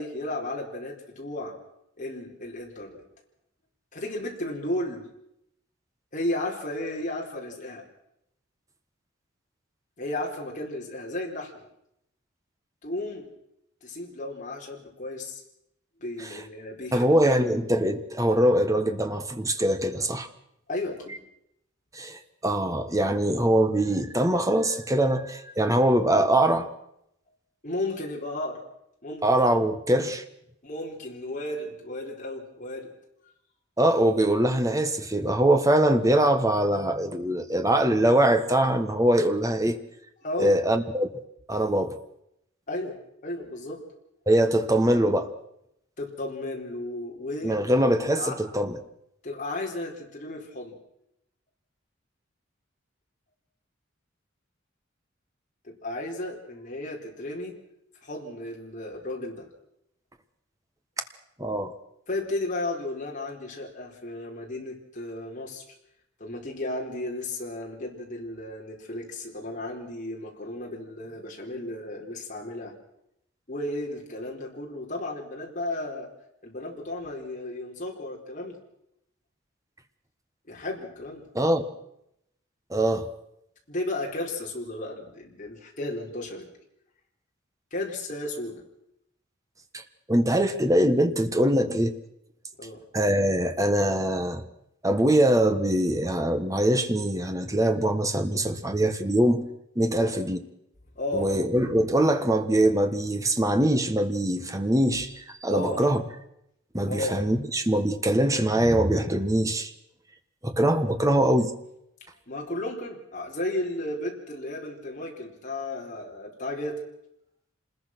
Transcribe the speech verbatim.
يلعب على البنات بتوع الانترنت. فتيجي البنت من دول هي عارفه ايه؟ هي عارفه رزقها، هي عارفه مكان رزقها زي النحله، تقوم تسيب لو معاها شاب كويس بي- طب هو بيخليه. يعني انت بقيت، هو الر- الراجل ده معاه فلوس كده كده صح؟ ايوه اكيد. اه يعني هو بي طب ما خلاص كده انا، يعني هو بيبقى اقرع، ممكن يبقى اقرب، ممكن. اقرع وكرش. ممكن، وارد، وارد قوي، وارد. اه وبيقول لها انا اسف، يبقى هو فعلا بيلعب على ال- العقل اللاواعي بتاعها، ان هو يقول لها ايه؟ اه. آه انا بابا، انا بابا. ايوه، ايوه بالظبط. هي تطمن له بقى، تطمن له، من غير ما بتحس وتبقى بتطمن. تبقى عايزه تترمي في حضنه، تبقى عايزه ان هي تترمي في حضن ال- الراجل ده. اه فيبتدي بقى يقعد يقول لها انا عندي شقه في مدينه نصر، طب ما تيجي عندي لسه مجدد النتفليكس، طب انا عندي مكرونه بالبشاميل لسه عاملها، والكلام ده كله. طبعا البنات بقى، البنات بتوعنا ي- ينساقوا ورا الكلام ده، يحبوا الكلام ده. اه اه دي بقى كارثة سودة بقى، ال- ال- الحكاية اللي انتشرت دي كارثة سودة. وانت عارف تلاقي البنت بتقول لك ايه؟ اه. آه انا ابويا بي- يعني معيشني، يعني هتلاقي ابوها مثلا بيصرف عليها في اليوم مئة ألف جنيه، اه. و- وتقول لك ما بي ما بيسمعنيش، ما بيفهمنيش، انا اه. بكرهه، ما اه. بيفهمنيش، ما بيتكلمش معايا، ما بيحضرنيش، بكرهه بكرهه قوي. ما كلهم كده، زي البت اللي هي بنت مايكل بتاع بتاع جاتا.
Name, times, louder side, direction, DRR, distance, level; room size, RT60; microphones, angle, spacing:
voice 1, 0.0-1.5 2.0-3.0 3.9-5.0 6.1-7.8 10.0-11.5 12.8-13.3 13.8-15.4 16.0-17.4 20.7-21.2 27.6-28.6 29.0-29.3 30.6-32.9 40.2-40.6 42.7-43.0 43.2-43.8 46.0-47.9 48.2-48.4 49.2-50.8 55.6-57.6 58.0-59.5 62.1-65.6 66.2-72.7 73.5-76.1 76.4-78.6 80.5-81.3 83.7-86.5 87.7-88.6 92.6-92.8 99.9-100.2 100.9-101.4 105.5-105.9 106.9-107.2 112.3-116.8, left 1 dB, 40° left, -1 dB, 4.5 m, -34 dB
voice 2, 16.9-20.3 21.9-26.7 29.2-30.2 33.8-39.8 40.4-41.2 41.5-42.0 44.3-45.3 47.4-48.8 61.4-61.7 81.3-81.7 82.7-83.1 89.7-89.8 90.1-91.9 92.9-94.4 94.8-99.5 99.7-100.4 101.1-106.0 106.7-109.7 110.4-111.5, right 1 dB, 15° right, 8 dB, 1.5 m, -23 dB
27.0 x 20.5 x 6.2 m, 0.80 s
head